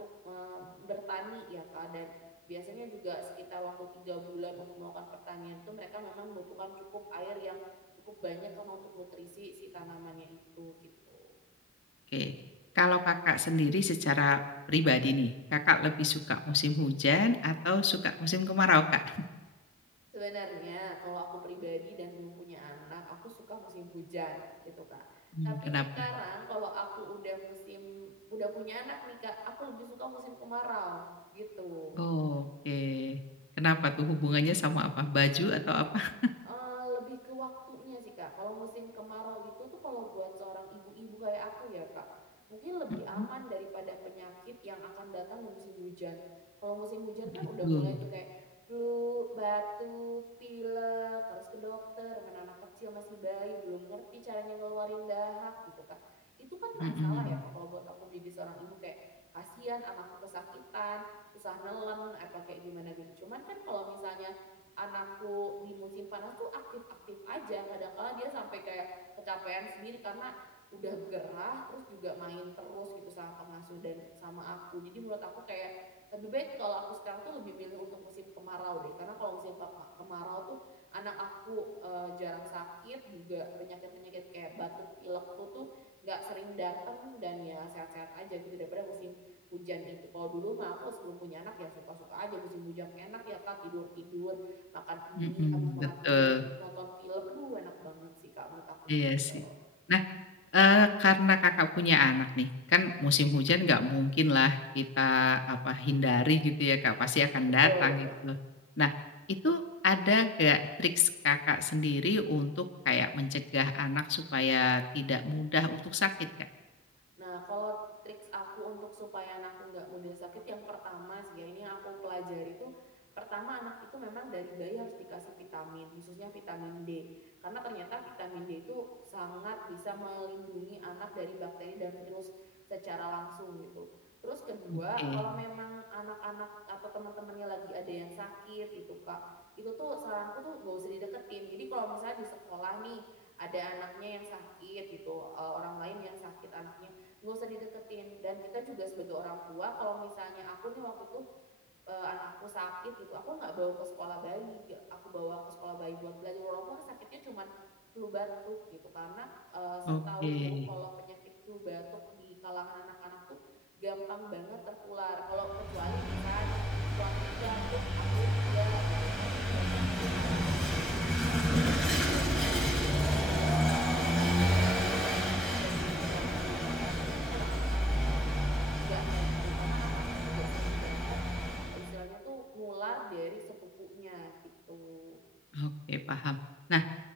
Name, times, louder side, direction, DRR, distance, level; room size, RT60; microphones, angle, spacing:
voice 1, 0.0-2.1 2.5-7.6 8.0-10.7 11.1-11.3 20.1-32.0 36.4-42.1 42.5-46.2 46.6-48.3 48.7-55.6 55.9-56.0 56.4-58.9 59.3-60.4 60.7-61.0 61.3-64.3 64.8-66.8 67.1-68.9 69.3-70.3 70.7-75.7 76.1-80.6 80.9-84.7 85.0-85.7 86.0-89.2 89.5-98.8 99.3-99.5 107.5-108.2 117.2-117.8 118.0-122.7 123.2-128.9 129.1-132.3 132.7-133.9 134.2-139.2 139.6-151.3 151.9-157.5 157.9-161.2 161.5-163.4 163.8-166.6 167.0-172.6 173.0-178.2 178.8-181.2 181.7-184.4 184.7-185.2, right 2 dB, 40° right, 2 dB, 4.1 m, -41 dB
voice 2, 12.7-14.4 14.7-19.2 25.3-25.8 31.9-33.2 33.6-36.3 43.2-43.3 47.6-48.0 56.8-57.4 95.2-96.5 98.9-99.5 99.9-100.0 100.5-108.4 108.8-108.9 109.4-116.1 134.7-135.2 159.9-160.7 185.5-186.4 186.7-186.8, left 3 dB, 70° left, 6 dB, 1.6 m, -28 dB
Vehicle / Engine, 165.4-182.0, equal, ahead, 5.0 m, -31 dB
28.5 x 27.0 x 4.1 m, 1.2 s
head